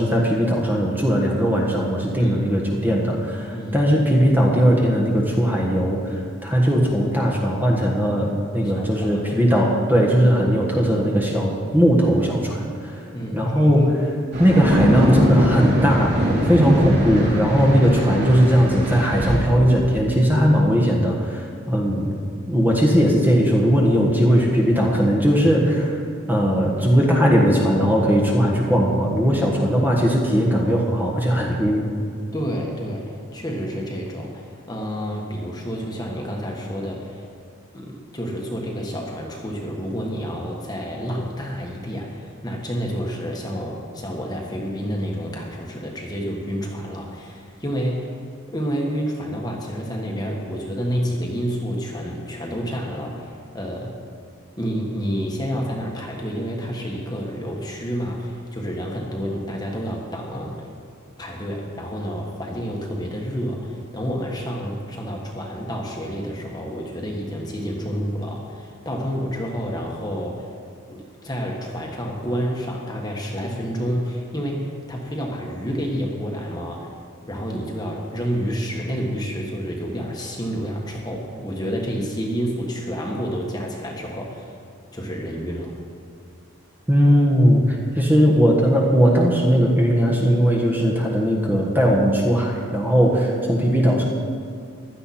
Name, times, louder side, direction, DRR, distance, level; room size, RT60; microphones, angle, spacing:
voice 1, 0.0-13.0 13.3-14.0 14.4-22.1 22.5-26.0 26.3-31.9 86.9-94.0, equal, 10° right, -2 dB, 1.4 m, -18 dB
voice 2, 2.2-2.5 3.5-3.8 8.6-9.2 13.1-13.8 32.3-37.3 37.7-48.2 48.5-54.0 54.6-60.7 61.2-70.5 70.9-77.0 77.3-84.5 84.9-85.7, equal, 20° left, -1 dB, 1.5 m, -29 dB
sound 1, 14.3-19.4, equal, 50° right, 4.1 m, -22 dB
16.0 x 12.0 x 4.3 m, 2.3 s
head